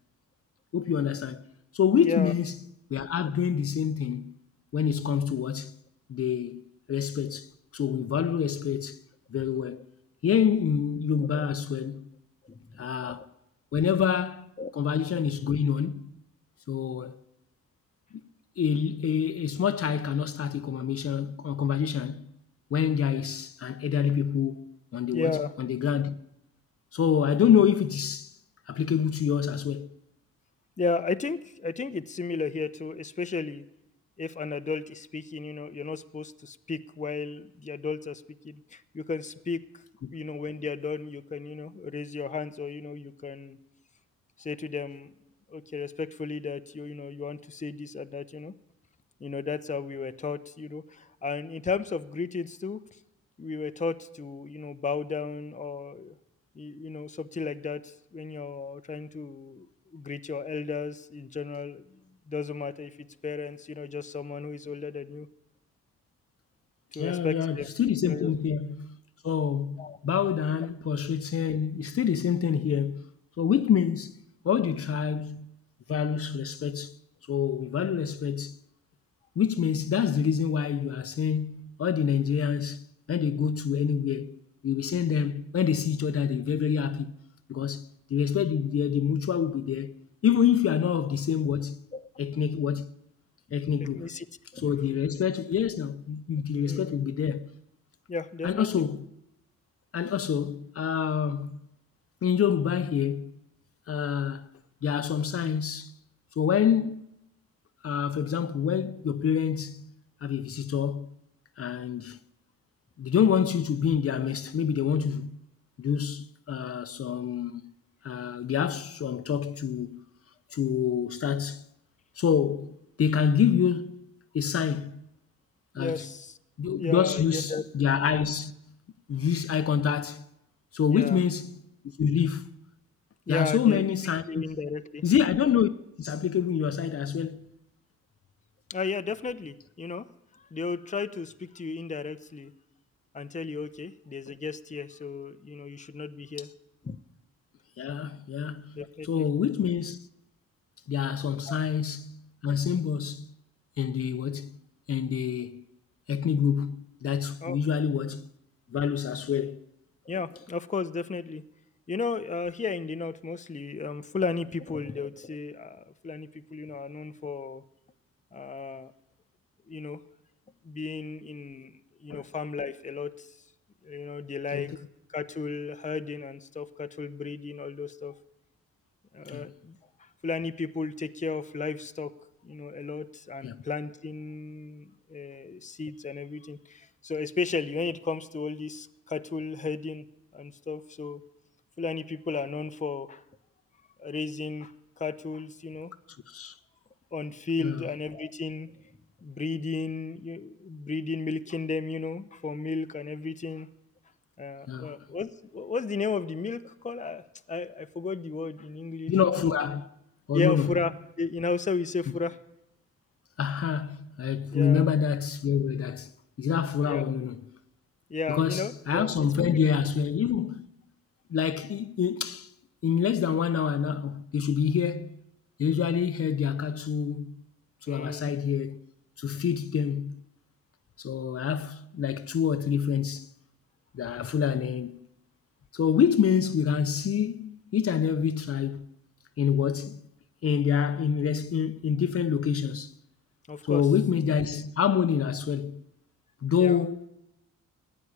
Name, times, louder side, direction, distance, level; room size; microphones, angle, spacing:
voice 1, 0.7-1.4 1.7-2.5 2.9-4.3 4.7-5.7 6.1-7.5 7.7-9.0 9.3-9.8 10.2-12.1 12.8-13.3 13.7-16.1 16.7-17.2 18.6-22.3 22.7-24.7 24.9-26.1 26.9-28.4 28.7-29.9 40.0-40.1 66.9-69.0 69.2-73.0 73.4-74.2 74.4-75.5 75.9-77.0 77.3-78.6 79.4-84.4 84.6-87.1 87.5-90.0 90.2-91.8 92.2-92.9 93.5-94.1 94.6-97.5 98.4-99.1 99.9-101.6 102.2-103.3 103.9-104.5 104.8-105.9 106.4-107.0 107.8-109.9 110.2-111.1 111.6-112.2 113.0-115.4 115.8-117.7 118.0-120.0 120.5-121.6 122.2-124.0 124.3-125.0 125.8-126.0 126.6-128.5 129.1-130.3 130.7-131.5 132.0-132.5 133.3-134.4 135.0-135.7 136.0-137.5 147.8-148.8 149.0-150.0 150.9-153.3 153.8-154.5 154.9-155.6 156.1-158.3 158.7-159.6 172.1-172.2 174.5-174.8 179.3-179.5 183.4-183.6 196.3-196.5 197.6-197.8 204.7-205.0 209.1-209.9 210.3-210.8 213.4-216.1 216.4-217.4 218.3-220.7 221.3-222.5 222.8-225.2 225.6-227.3 227.8-228.8 229.2-230.1 231.0-233.3 233.9-235.0 235.7-238.9 239.4-240.0 240.4-242.9 243.6-245.8 246.4-247.1, left 8 dB, 50° left, 0.8 m, -27 dB
voice 2, 12.4-13.3 14.6-14.7 25.1-25.5 30.8-33.6 34.2-39.8 40.1-43.6 44.4-45.1 45.5-48.5 49.2-52.8 53.4-56.1 56.5-59.7 59.9-61.8 62.3-63.0 63.2-65.3 66.9-67.7 68.0-68.3 69.8-70.0 91.9-92.1 93.8-94.2 94.5-94.7 96.7-97.0 98.1-98.8 125.7-126.3 126.8-127.6 129.2-129.3 130.9-131.2 133.3-133.8 134.3-135.0 138.7-140.1 140.3-142.5 143.1-146.5 146.8-147.0 148.7-149.2 151.5-151.6 157.4-157.6 160.1-161.4 161.9-167.6 168.3-168.9 169.7-170.0 170.6-173.3 173.8-174.7 175.1-178.1 179.1-182.2 182.4-190.0 190.3-191.2 191.8-193.2 194.0-195.9 197.1-198.7 199.2-203.7 204.4-207.2 207.5-209.1 210.3-212.4 214.5-214.9 216.8-217.1 218.1-219.6 227.9-228.3 243.5-243.9 246.6-246.8, left 4 dB, 25° left, 0.9 m, -34 dB
14.5 x 9.9 x 9.7 m
cardioid pair, 80°, 29 cm